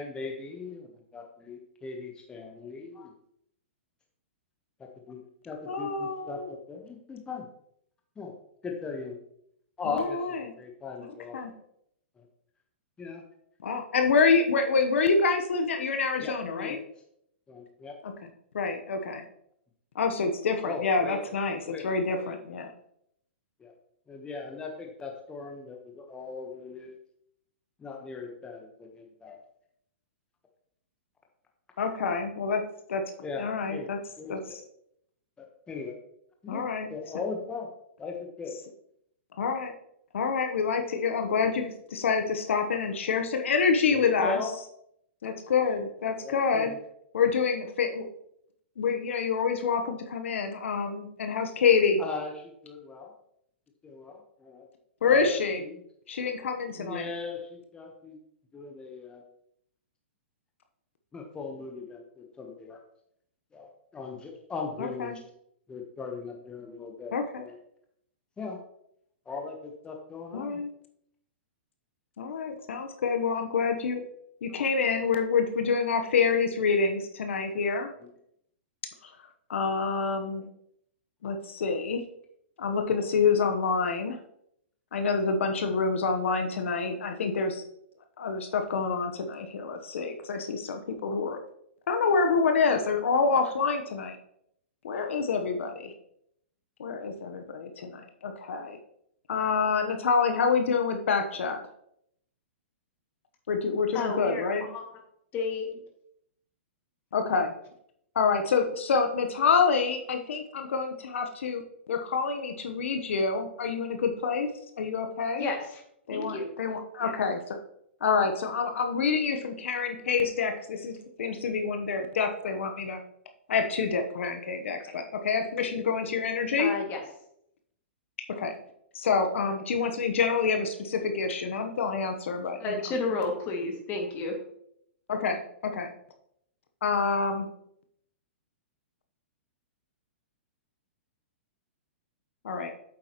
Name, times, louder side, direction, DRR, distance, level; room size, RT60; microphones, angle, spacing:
voice 1, 0.0-3.1 4.8-5.2 5.4-7.5 8.2-8.3 8.6-9.2 9.8-11.4 12.2-12.3 13.0-13.2 16.2-16.8 17.5-18.0 20.6-21.2 21.5-22.3 22.7-22.8 23.6-23.7 24.1-26.9 27.8-29.4 33.2-33.4 33.7-33.9 34.2-34.6 35.4-35.9 36.4-37.7 38.0-38.5 43.9-44.5 46.2-46.8 52.0-53.1 53.8-54.7 55.0-55.8 56.8-58.2 58.5-59.2 61.1-62.8 63.5-65.2 65.7-67.6 68.4-68.6 69.3-70.6 78.0-78.1, left 4 dB, 15° left, 1 dB, 1.1 m, -39 dB
voice 2, 5.7-6.5 9.9-10.4 11.3-11.5 13.6-16.8 18.0-18.1 18.5-19.2 19.9-22.7 31.8-32.6 32.9-33.0 33.4-34.0 34.3-34.4 36.5-36.9 39.4-39.7 40.1-44.4 45.2-46.7 47.1-48.0 48.8-52.0 55.0-55.6 56.1-57.1 64.8-65.2 67.1-67.4 70.3-70.7 72.2-74.0 74.4-77.9 79.0-79.1 79.5-80.5 81.2-82.0 82.6-84.2 84.9-87.6 88.2-91.4 91.9-94.2 94.8-95.9 96.8-98.8 99.3-101.6 103.5-104.7 107.1-107.5 108.1-111.6 111.9-114.5 114.8-115.5 116.1-117.6 118.0-123.0 123.5-126.7 128.4-128.5 128.9-132.8 135.1-135.9 136.8-137.5 142.4-142.7, left 5 dB, 75° left, 5 dB, 1.0 m, -27 dB
voice 3, 103.9-104.8 105.3-105.7 115.4-115.8 116.1-116.5 117.0-117.1 126.6-127.0 132.6-134.4, left 3 dB, 30° left, 2 dB, 2.1 m, -31 dB
8.7 x 7.5 x 3.0 m, 0.73 s
hypercardioid pair, 135°, 7 cm